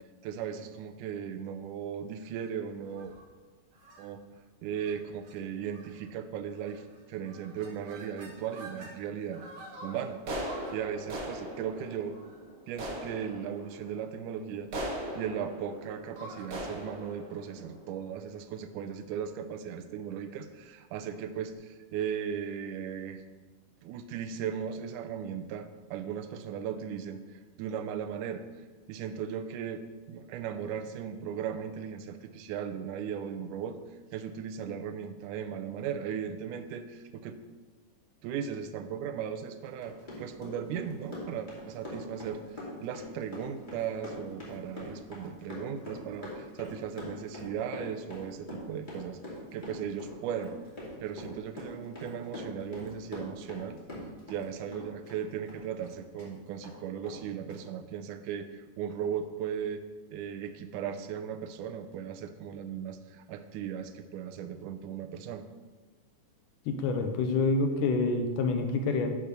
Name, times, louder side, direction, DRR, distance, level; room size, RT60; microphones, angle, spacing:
voice 1, 0.2-3.1 4.0-4.2 4.6-9.4 9.8-10.2 10.7-12.2 12.7-14.7 15.2-23.2 23.8-29.8 30.1-33.8 34.1-37.4 38.2-42.4 42.8-49.2 49.5-50.5 51.0-53.8 54.3-59.8 60.1-65.4, right 8 dB, 75° right, 8 dB, 2.1 m, -37 dB
sound 1, 2.9-3.2 3.8-4.0 4.7-5.0 5.2-5.3 5.7-6.1 6.6-7.0 7.2-8.9 9.3-18.5, right 1 dB, 55° right, 1.6 m, -41 dB
Run, 39.7-54.5 54.7-56.3 56.6-56.8 57.0-57.2 57.5-57.6, left 1 dB, 15° left, 2.0 m, -43 dB
voice 2, 66.7-69.1, left 3 dB, 80° left, 5 dB, 2.2 m, -27 dB
10.0 x 4.4 x 6.6 m, 1.3 s
omnidirectional pair, 3.9 m